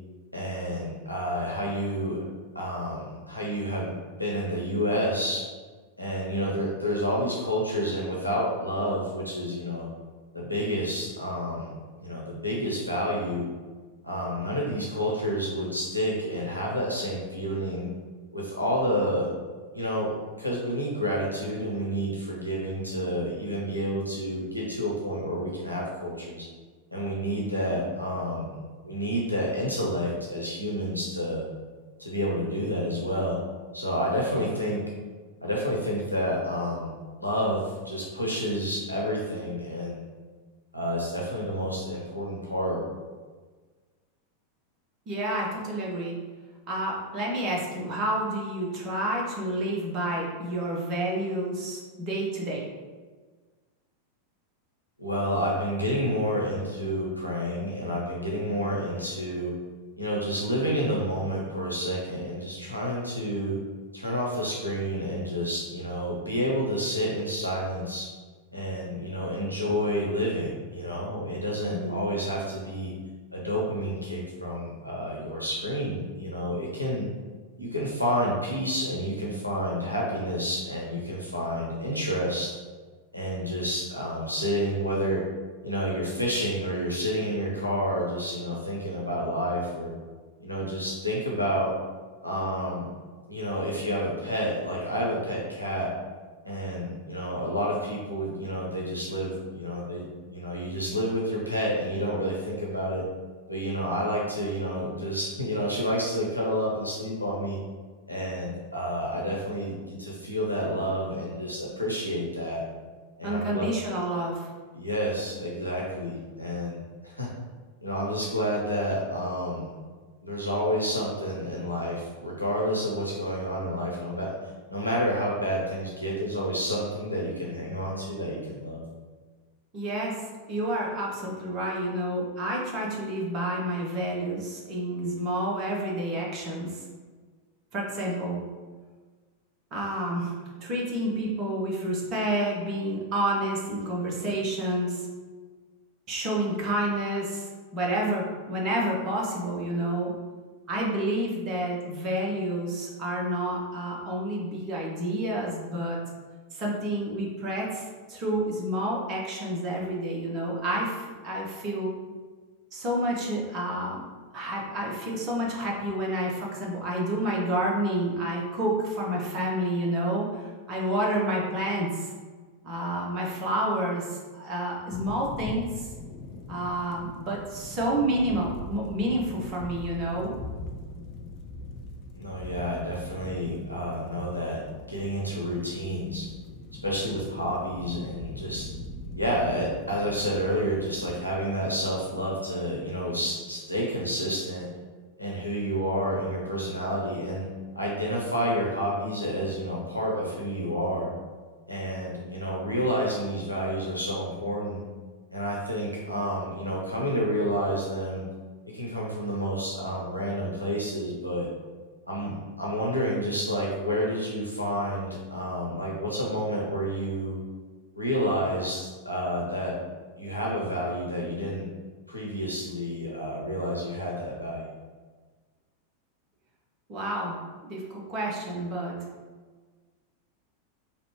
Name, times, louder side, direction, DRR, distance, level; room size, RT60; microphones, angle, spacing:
voice 1, 0.3-2.2 2.5-5.4 6.0-9.9 10.3-11.7 12.0-13.5 14.0-17.9 18.3-19.3 19.7-26.5 26.9-31.4 32.0-33.4 33.7-34.8 35.4-36.9 37.2-40.0 40.7-42.8 55.0-59.5 60.0-63.6 63.9-68.1 68.5-72.9 73.3-77.1 77.6-82.6 83.1-85.2 85.6-89.9 90.4-91.8 92.2-92.9 93.3-95.9 96.4-103.0 103.5-107.6 108.1-112.6 113.2-113.7 114.7-116.8 117.0-117.3 117.8-119.7 120.2-128.8 182.1-184.6 184.9-186.3 186.8-188.7 189.2-194.7 195.2-197.5 197.7-201.1 201.7-204.8 205.3-208.3 208.7-211.5 212.1-217.4 217.9-219.8 220.2-221.7 222.1-224.7, equal, 90° right, -3 dB, 0.7 m, -29 dB
voice 2, 45.1-46.2 46.7-52.6 71.6-72.1 113.2-114.5 129.7-130.2 130.5-136.8 137.7-138.4 139.7-140.3 140.6-145.1 146.1-150.1 150.7-156.0 156.5-161.9 162.7-164.0 164.3-172.1 172.6-175.9 176.5-180.3 226.9-229.0, right 1 dB, 35° right, -2 dB, 1.1 m, -29 dB
sound 1, 174.9-191.2, left 2 dB, 40° left, 0.5 m, -41 dB
5.1 x 2.7 x 2.9 m, 1.4 s
figure-of-eight pair, 90°, 0 cm